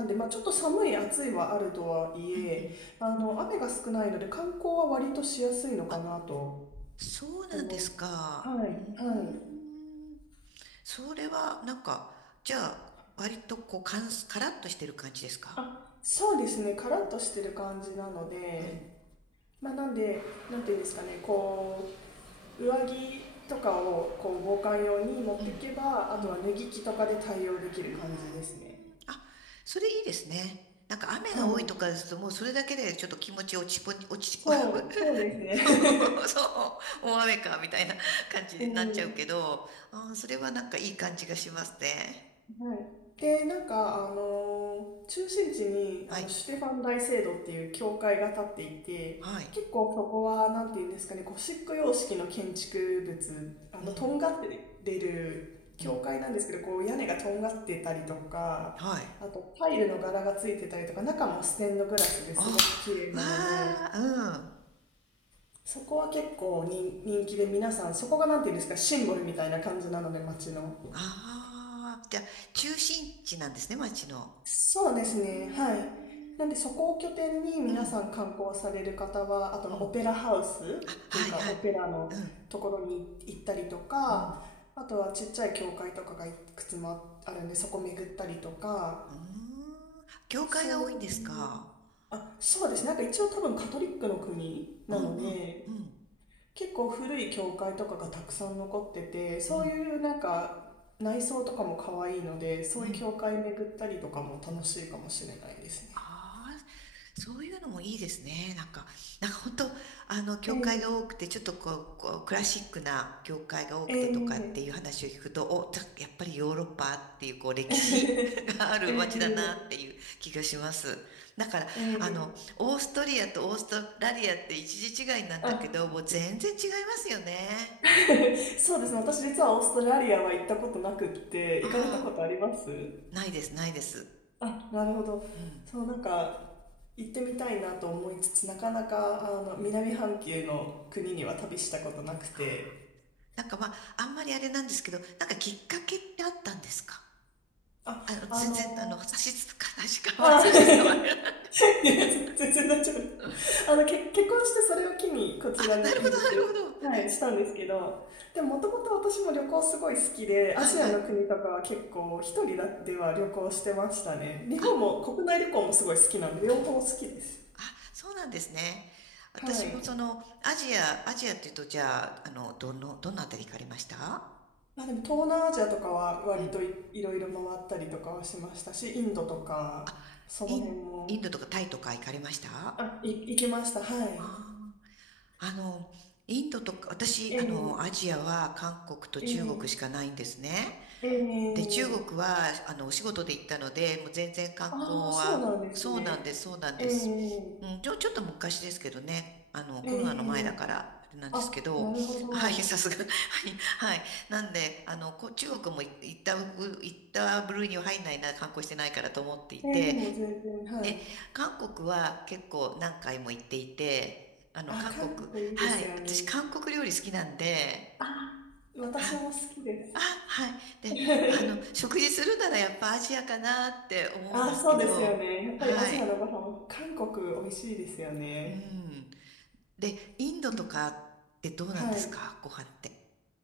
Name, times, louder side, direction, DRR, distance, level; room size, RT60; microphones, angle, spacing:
voice 1, 0.0-6.5 7.5-7.9 8.4-9.4 15.6-15.7 16.0-18.8 19.6-22.1 22.6-28.7 31.3-31.7 34.4-36.1 38.6-39.1 42.6-42.9 43.2-49.2 49.5-55.4 55.8-58.7 59.2-59.3 59.6-63.7 65.7-71.0 74.5-82.1 82.5-86.4 86.7-87.0 87.3-89.0 90.6-91.5 92.1-95.6 96.6-100.5 101.0-106.0 110.5-110.8 113.9-114.6 117.7-118.3 118.9-119.5 121.8-122.2 125.4-125.6 127.8-133.0 134.4-136.4 137.0-142.7 147.9-149.0 150.2-151.0 151.5-156.5 156.8-167.4 169.4-169.8 174.8-179.9 180.3-181.1 182.8-184.4 187.3-187.8 189.2-189.6 191.0-191.9 194.7-196.2 196.8-197.6 199.8-200.5 201.3-202.6 209.6-211.0 214.7-216.3 218.0-218.3 218.7-219.9 220.9-221.5 224.3-228.6 230.5-230.7 231.7-232.1, left 2 dB, 25° left, 4 dB, 0.6 m, -31 dB
voice 2, 2.3-2.7 5.9-6.0 7.0-10.2 10.6-12.7 13.2-15.6 18.6-18.9 25.4-25.6 26.2-26.3 27.8-30.5 31.0-35.2 35.5-42.2 46.1-46.3 49.2-49.5 53.8-54.1 55.8-56.0 58.8-59.1 62.4-64.5 70.9-74.3 75.1-76.4 77.7-77.9 79.7-79.9 80.9-81.6 82.1-82.3 84.1-84.4 87.5-87.7 89.1-91.7 94.9-95.3 95.7-95.9 99.5-99.7 102.8-103.0 105.9-113.9 114.3-118.1 118.4-125.4 125.7-127.7 131.6-132.0 133.1-134.0 135.3-135.6 142.3-142.6 143.5-147.0 148.1-151.5 153.2-153.6 155.6-157.1 160.6-161.0 164.6-164.7 167.6-174.2 176.4-176.5 180.0-180.2 180.5-180.7 181.1-182.7 184.2-191.1 191.6-195.4 195.7-197.3 197.6-199.2 199.5-200.8 201.1-210.1 210.8-214.1 214.5-217.8 219.0-219.2 219.9-225.1 225.6-226.0 228.4-229.4 229.8-230.9 231.4-232.9, right 6 dB, 70° right, 12 dB, 0.4 m, -34 dB
sound 1, 20.1-28.3, equal, ahead, 2.3 m, -51 dB
sound 2, 61.7-77.3, left 4 dB, 90° left, 1.1 m, -41 dB
8.1 x 5.5 x 3.2 m, 0.93 s
head